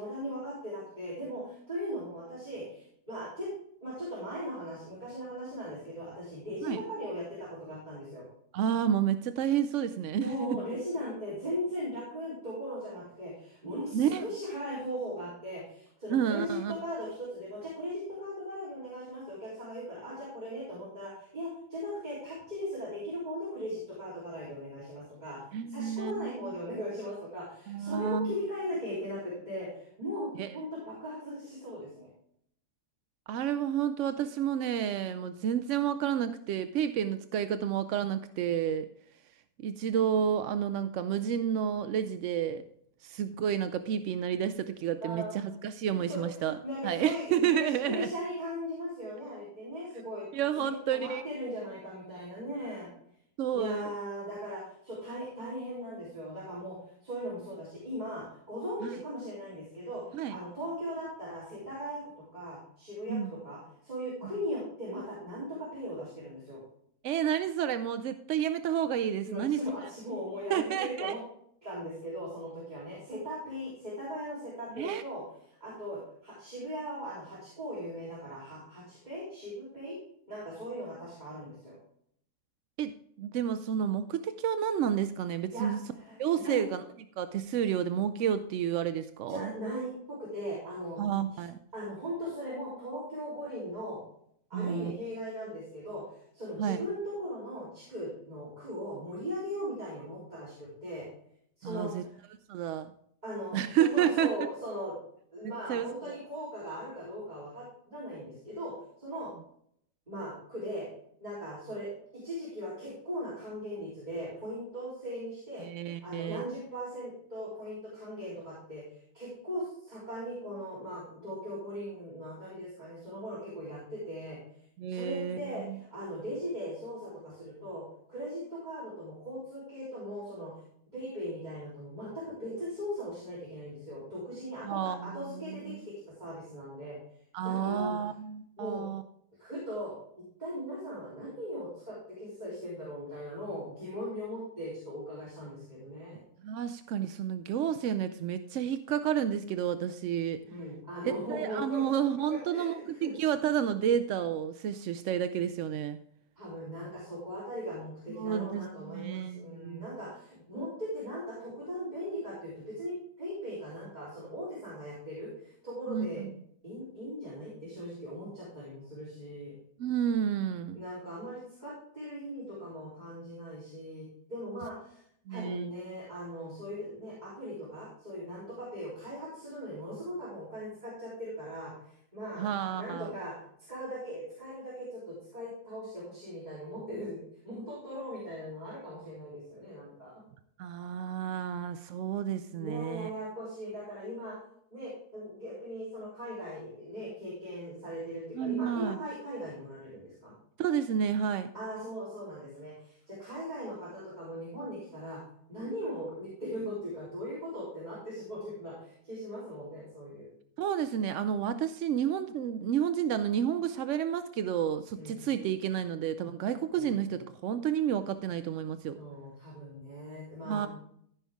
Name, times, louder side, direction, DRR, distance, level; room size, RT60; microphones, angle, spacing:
voice 1, 0.0-3.5 3.8-8.3 10.2-25.4 25.7-32.1 45.0-45.3 45.9-50.3 50.6-52.9 53.5-56.8 57.0-66.6 69.2-71.2 71.6-75.2 75.6-80.0 80.3-81.8 85.5-86.6 89.3-91.0 91.3-91.4 91.7-94.0 94.5-96.0 96.3-101.1 101.6-102.0 103.2-104.9 105.3-109.3 110.1-110.9 111.2-115.7 116.0-118.8 119.1-124.4 124.9-130.5 130.9-137.0 137.4-138.0 138.6-138.8 139.4-139.9 140.4-146.2 150.4-151.9 152.3-153.1 156.4-166.2 166.6-169.5 170.7-175.0 175.3-181.7 182.1-183.4 183.7-190.1 192.5-194.4 194.7-200.3 201.5-205.2 205.5-210.3 215.0-215.2 216.7-217.0 219.0-220.7, equal, 25° right, -9 dB, 3.6 m, -39 dB
voice 2, 8.5-10.6 13.9-14.2 16.1-16.8 25.5-26.5 27.7-28.4 30.4-30.5 33.3-38.9 39.6-42.6 43.0-46.6 46.8-48.1 50.3-51.2 53.4-53.9 58.8-58.9 60.1-60.3 63.1-63.3 67.0-69.6 70.5-71.1 74.7-75.0 82.8-85.8 86.2-86.8 87.2-89.5 91.0-91.6 94.5-94.9 96.6-96.8 101.6-102.0 102.5-102.9 103.5-104.4 105.4-106.2 115.6-116.4 124.8-125.8 134.6-135.8 137.3-139.0 146.4-150.4 151.0-156.0 158.1-159.8 165.9-166.3 169.8-170.8 175.3-175.7 182.4-183.2 190.6-193.1 198.3-199.0 200.6-201.5 210.6-219.0 220.4-220.7, right 9 dB, 70° right, 10 dB, 0.7 m, -30 dB
14.5 x 5.7 x 3.5 m, 0.67 s
omnidirectional pair, 1.7 m